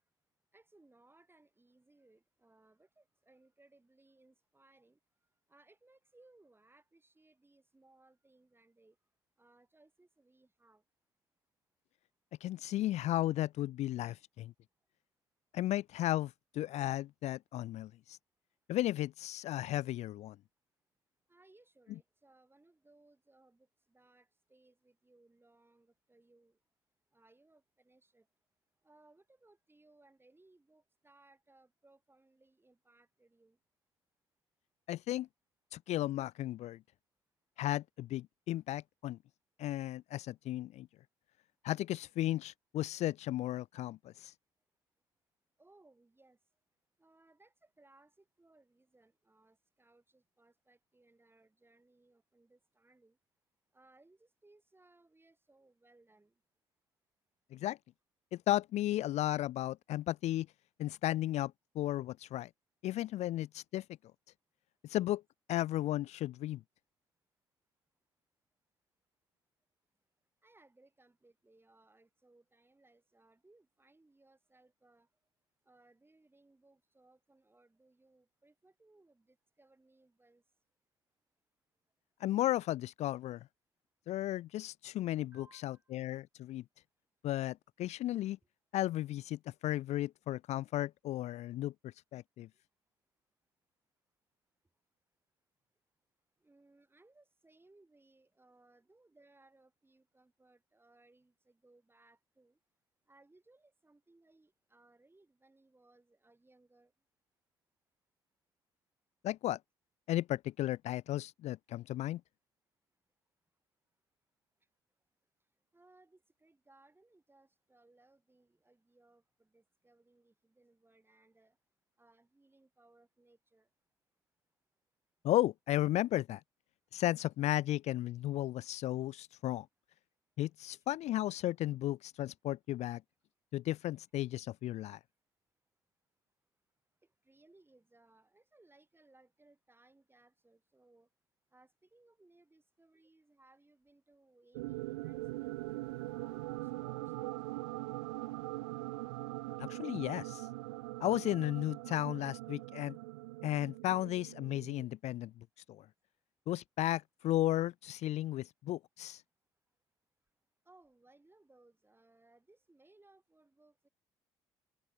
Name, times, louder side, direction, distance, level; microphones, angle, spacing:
voice 1, 0.5-5.0 5.5-9.0 9.4-10.8 21.3-26.6 27.1-28.3 28.8-33.6 45.6-46.4 47.0-53.2 53.7-56.4 70.4-75.1 75.7-80.4 85.3-86.0 96.4-102.6 103.1-106.9 115.7-121.6 122.0-123.7 137.0-141.1 141.5-145.6 146.1-147.7 160.7-163.9, right 2 dB, 15° right, 7.2 m, -66 dB
voice 2, 12.4-14.5 15.5-18.2 18.7-20.4 34.9-35.3 35.7-36.8 37.6-39.2 39.6-40.9 41.6-44.3 57.5-57.8 58.3-60.5 60.8-62.5 62.8-63.8 64.8-65.2 65.5-66.6 82.2-83.4 84.1-86.6 87.2-88.4 88.7-92.5 109.2-109.6 110.1-112.2 125.2-126.4 126.9-129.7 130.4-133.0 133.5-135.0 149.6-150.5 151.0-153.0 153.4-155.3 155.7-155.9 156.5-159.2, left 14 dB, 55° left, 0.5 m, -34 dB
sound 1, 144.5-154.9, right 21 dB, 80° right, 0.5 m, -42 dB
hypercardioid pair, 50°, 13 cm